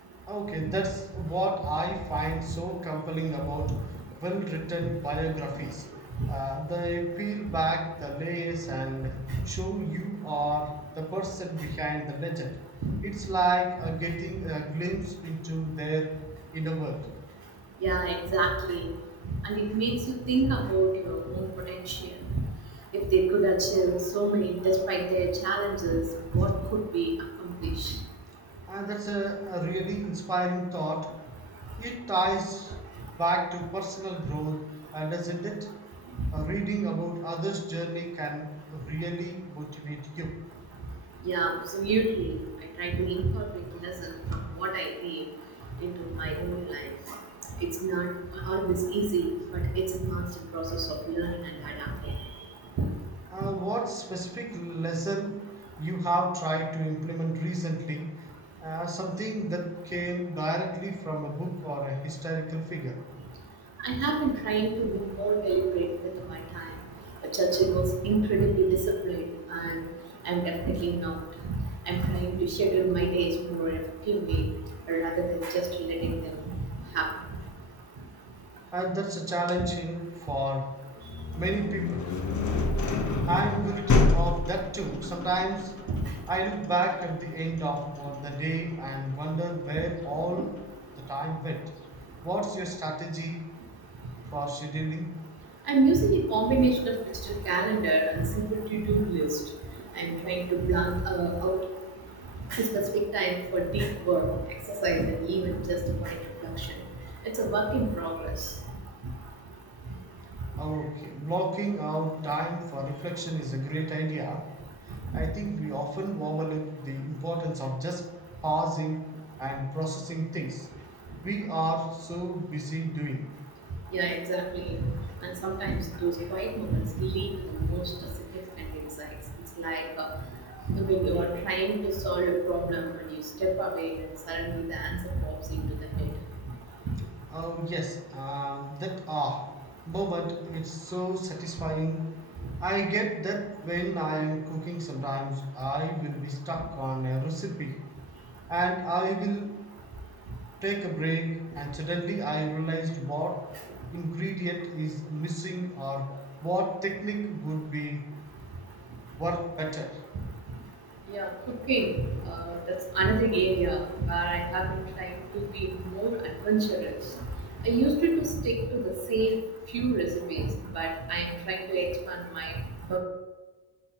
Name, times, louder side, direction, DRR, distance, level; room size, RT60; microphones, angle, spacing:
voice 1, 0.3-3.8 4.1-5.9 6.3-12.6 13.0-16.2 16.5-17.1 28.7-31.1 31.8-32.7 33.2-35.7 36.3-40.3 53.3-55.5 55.8-58.3 58.6-63.0 78.7-80.7 81.4-82.2 83.3-85.7 86.3-90.6 91.0-91.6 92.2-93.4 94.3-95.2 110.6-114.5 114.8-118.1 118.4-120.7 121.2-123.3 137.3-139.5 139.9-142.1 142.6-147.8 148.5-149.7 150.6-153.5 153.9-158.1 159.2-160.0, right 2 dB, 5° right, 0 dB, 0.9 m, -31 dB
voice 2, 17.8-18.9 19.4-22.1 22.9-26.0 26.3-27.1 27.4-28.0 41.3-42.4 42.8-43.9 44.6-45.2 45.8-45.9 46.2-46.9 47.8-48.1 48.5-49.3 49.8-50.2 50.5-51.3 51.6-52.1 52.8-52.9 63.8-65.9 66.3-66.7 67.3-68.8 69.1-69.8 70.2-71.1 71.4-71.6 71.9-73.8 74.1-74.5 74.9-76.5 76.9-77.1 95.7-97.0 97.2-99.3 99.9-101.6 102.5-104.3 104.8-106.2 106.4-106.7 107.4-108.5 115.1-115.2 123.9-124.8 125.2-127.8 128.6-128.9 129.6-130.1 130.7-134.0 134.3-135.6 135.9-136.1 161.1-161.9 162.3-162.6 162.9-163.8 164.1-165.7 165.9-166.2 166.4-166.9 167.6-168.8 169.1-169.4 169.7-170.5 170.7-172.5 172.9-173.0, right 3 dB, 55° right, 2 dB, 0.8 m, -28 dB
sound 1, 81.0-90.8, left 3 dB, 40° left, 0.6 m, -29 dB
5.8 x 3.9 x 2.2 m, 1.2 s
cardioid pair, 60°, 46 cm